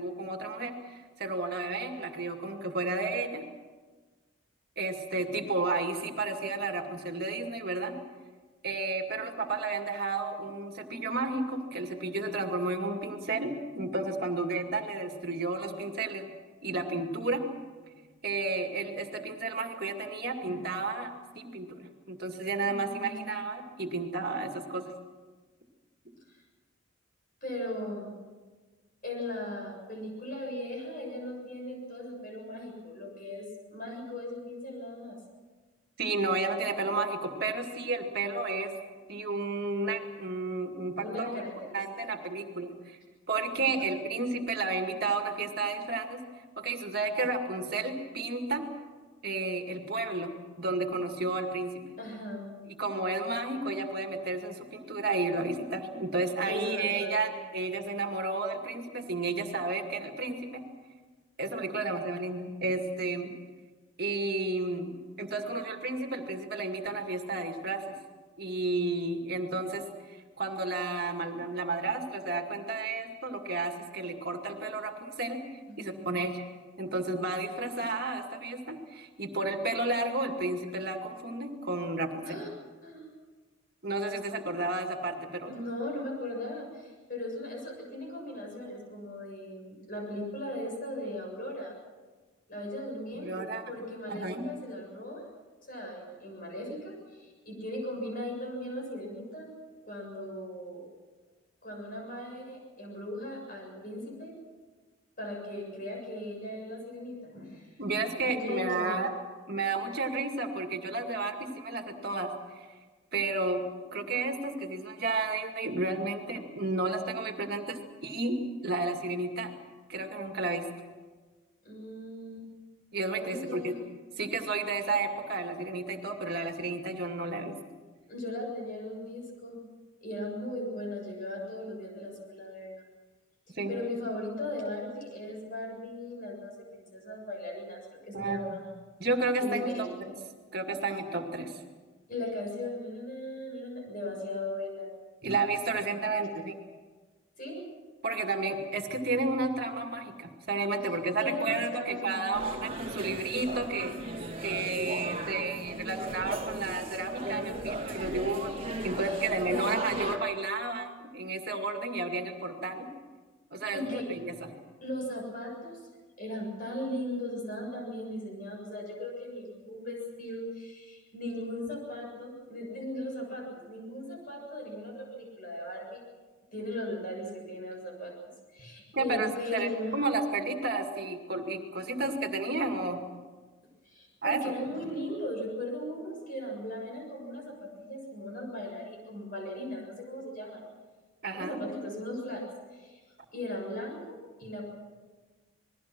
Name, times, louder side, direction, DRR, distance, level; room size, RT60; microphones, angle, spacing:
voice 1, 0.0-3.4 4.8-8.0 8.6-16.3 16.6-17.4 18.2-24.8 36.0-38.7 39.1-41.4 41.7-43.0 43.3-46.2 46.6-48.7 49.2-51.8 52.8-60.6 61.4-63.3 64.0-67.9 68.4-69.8 70.4-75.4 75.8-76.4 76.8-82.4 83.8-85.5 93.1-93.7 94.1-94.5 107.8-109.1 109.5-112.7 113.1-113.6 113.9-119.5 119.9-120.7 122.9-123.8 124.2-127.5 133.6-133.7 138.1-138.4 139.0-140.1 140.5-141.6 145.2-146.5 148.0-153.9 154.4-158.5 158.8-162.9 163.5-164.5 178.6-183.0 184.2-184.5 191.2-191.5, right 3 dB, 50° right, 5 dB, 2.2 m, -32 dB
voice 2, 22.6-23.3 26.3-26.4 27.4-28.1 29.0-35.2 41.0-41.8 42.1-42.2 43.5-43.6 52.0-52.6 56.5-57.3 75.7-76.3 82.2-82.5 82.8-83.1 85.5-91.7 92.5-95.3 95.7-99.5 99.8-100.8 101.6-104.3 105.2-107.7 108.1-109.1 121.6-122.5 123.2-123.8 128.1-129.6 130.0-132.8 133.7-137.8 138.1-138.6 139.4-139.9 142.1-144.9 145.7-145.8 146.1-146.4 147.4-147.6 151.2-152.4 159.0-159.8 163.7-164.1 164.8-165.8 166.2-176.0 176.5-178.1 178.5-180.0 183.9-190.6 191.3-192.4 192.7-193.0 193.3-194.7, left 1 dB, 45° left, 0 dB, 7.2 m, -38 dB
sound 1, 152.3-160.2, right 2 dB, 30° right, 2.1 m, -36 dB
28.0 x 21.0 x 6.2 m, 1.3 s
head